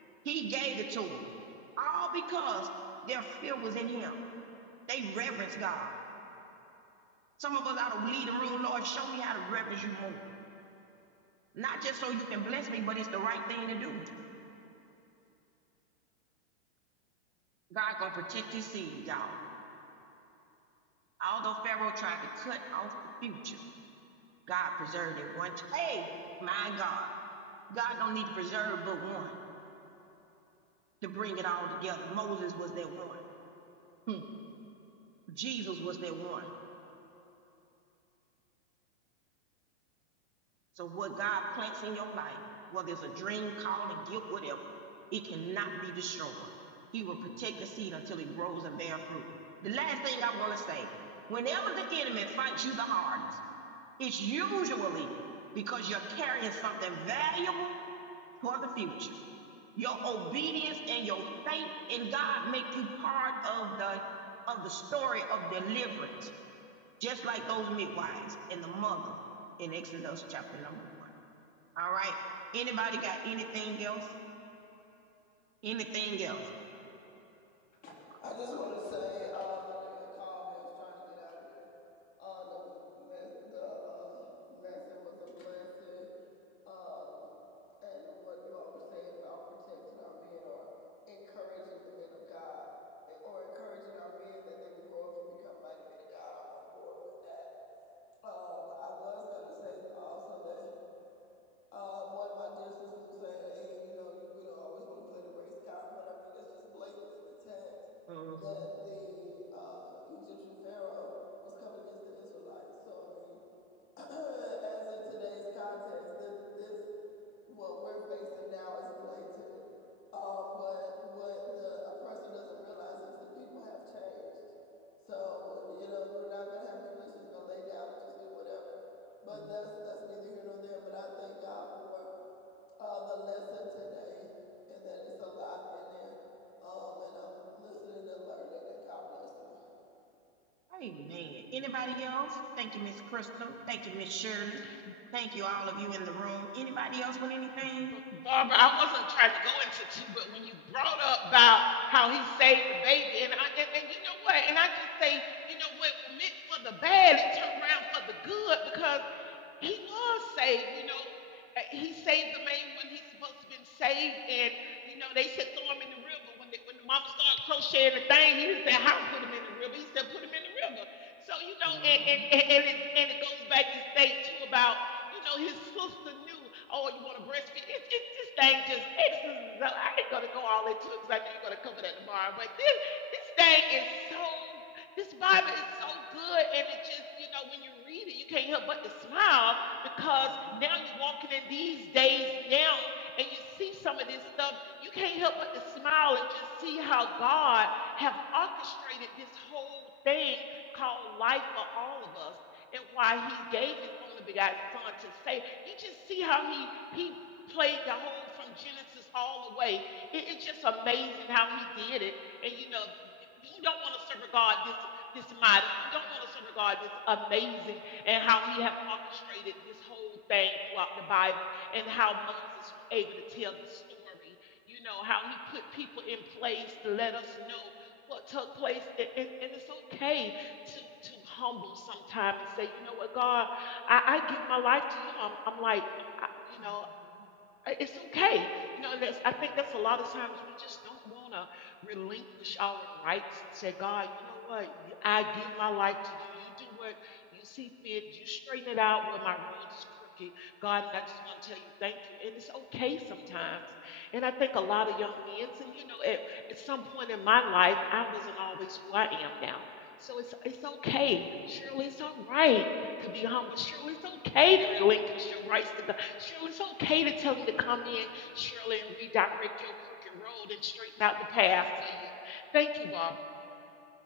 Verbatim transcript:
He gave it to them. All because their fear was in him. They reverence God. Some of us ought to lead the room, Lord, show me how to reverence you more. Not just so you can bless me, but it's the right thing to do. God gonna protect his seed, y'all. Although Pharaoh tried to cut off the future, God preserved it one time. Hey, my God. God don't need to preserve but one to bring it all together. Moses was that one. Hmm. Jesus was that one. So what God plants in your life, whether it's a dream, calling, gift, whatever, it cannot be destroyed. He will protect the seed until it grows and bear fruit. The last thing I want to say, whenever the enemy fights you the hardest, it's usually because you're carrying something valuable for the future. Your obedience and your faith in God make you part of the of the story of deliverance, just like those midwives and the mother in Exodus chapter number one. All right. Anybody got anything else? Anything else? I just want to say, uh, the comments trying to get out of here. Uh, the, the uh, lesson was a blessing. Uh, and what you all were saying about protecting our men or encouraging the men of God, or encouraging our men that they will grow up and become like men of God. I'm on board with that. Um, I was going to say also that uh, one of my dear sisters was saying, hey, you know, we don't always want to play the race card, but I mean, it's just blatant in the text. Mm-hmm. That the uh, Egyptian Pharaoh was coming against the Israelites. So, I mean, as in today's context, this, this what we're facing now is blatant. Uh, but what the a person doesn't realize is that people have changed. So, you know, we're not going to have people just going to lay down and just do whatever. But that's, that's neither here nor there. But I thank God for uh, the lesson today, and that it's a lot in there. Um, and I'm listening and learning, and God bless me. Amen. Anybody else? Thank you, Miss Crystal. Thank you, Miss Shirley. Thank you, all of you in the room. Anybody else with anything? Barbara, I wasn't trying to go into two, but when you brought up about how he saved the baby, and, I, and, and you know what? And I just say, you know what? Meant for the bad, it turned around for the good, because he was saved. You know, he saved the man when he's supposed to have been saved, and you know they said throw him in the river. When the, when the mama started crocheting the thing, he didn't say how to put him in the river. He said put him in the river. So you know, and and and, and, it, and it goes back to state too about, you know, his sister knew. Oh, you want to breastfeed? It's it, this thing just, it's, I ain't going to go all into it because I know you're going to cover that tomorrow. But this, this thing is so, this Bible is so good. And it just, you know, when you read it, you can't help but to smile, because now you're walking in these days now and you see some of this stuff. You can't help but to smile and just see how God have orchestrated this whole thing called life for all of us, and why he gave his only begotten son to save. You just see how he he played the whole from Genesis all the way. It, it's just amazing how he did it. And you know, you don't want to serve a God this this mighty. You don't want to serve a God this amazing, and how he have orchestrated this whole thing throughout the Bible, and how Moses was able to tell the story. You know, how he put people in place to let us know what took place, and, and, and it's okay to, to humble sometimes and say, you know what, God, I, I give my life to you. I'm, I'm like, I, you know, it's okay. You know, that's, I think that's a lot of times we just don't want to relinquish our rights and say, God, you know what, I give my life to you. You do what you see fit. You straighten it out where my road is crooked. God, and I just want to tell you thank you. And it's okay sometimes. And I think a lot of young men, and you know, at, at some point in my life, I wasn't always who I am now. So it's it's okay. Surely it's all right to be humble. Surely it's okay to relinquish your rights to God. Surely it's okay to tell you to come in, surely, and redirect your crooked road and straighten out the path for you. Thank you, Bob.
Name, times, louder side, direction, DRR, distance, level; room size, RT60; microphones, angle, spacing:
voice 1, 0.3-1.3 1.8-2.7 3.0-4.2 4.9-6.0 7.4-10.2 11.5-14.0 17.7-19.4 21.2-22.9 23.2-23.6 24.5-26.1 26.4-27.1 27.7-29.4 31.0-33.2 34.1-34.3 35.3-36.5 40.8-42.4 42.7-44.6 45.1-46.5 46.9-49.2 49.6-50.9 51.3-53.4 54.0-55.1 55.5-57.8 58.4-59.1 59.8-64.0 64.5-66.3 67.0-69.2 69.6-71.1 71.8-72.2 72.5-74.1 75.6-76.5 108.1-108.5 129.3-129.4 140.7-144.6 145.1-148.0 171.6-172.3 190.2-190.6 236.6-237.2, right 6 dB, 80° right, 5 dB, 1.8 m, -36 dB
voice 2, 77.8-81.7 82.2-86.1 86.7-87.3 87.8-89.4 89.7-90.7 91.1-92.7 93.1-97.5 98.2-100.7 101.7-107.8 108.4-111.1 111.4-113.4 114.0-116.8 117.5-119.6 120.1-124.4 125.1-128.8 129.2-132.1 132.8-134.3 134.7-136.2 136.6-139.6, left 3 dB, 25° left, -3 dB, 3.7 m, -44 dB
voice 3, 148.2-159.3 159.6-161.1 161.6-166.2 166.8-188.8 189.0-190.3 190.6-194.6 194.8-195.5 195.8-200.4 200.7-202.3 202.7-203.8 204.1-207.1 207.5-212.9 213.4-214.7 215.1-216.8 217.1-222.4 222.9-223.1 223.3-224.3 224.7-227.7 228.1-235.8 236.6-236.9 237.7-243.2 243.5-249.8 250.2-251.9 252.2-259.6 260.0-262.7 263.0-269.7 270.0-273.2, left 9 dB, 55° left, 10 dB, 0.8 m, -31 dB
22.5 x 12.0 x 4.7 m, 3.0 s
hypercardioid pair, 140°, 34 cm